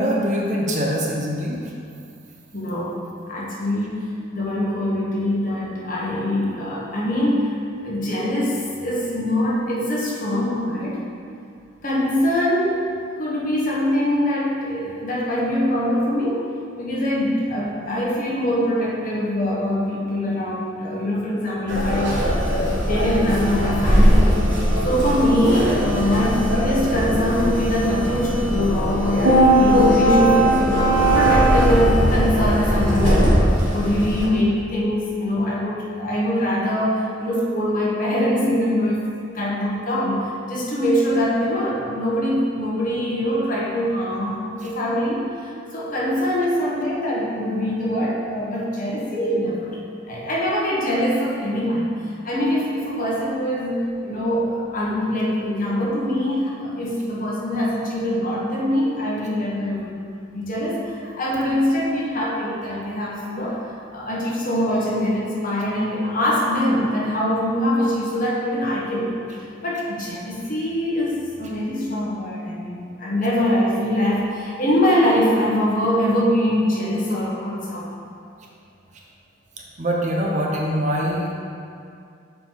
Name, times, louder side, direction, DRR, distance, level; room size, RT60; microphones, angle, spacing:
voice 1, 0.0-1.6 79.8-81.3, equal, 40° right, -2 dB, 0.7 m, -23 dB
voice 2, 2.5-3.0 3.3-4.0 4.3-11.0 11.8-12.8 13.2-16.4 16.8-24.3 24.8-39.1 39.3-49.8 50.1-51.9 52.2-60.0 60.3-77.9, equal, 45° left, -5 dB, 1.2 m, -23 dB
sound 1, 21.7-34.3, equal, 60° right, 1.3 m, -19 dB
7.0 x 4.4 x 3.9 m, 2.5 s
head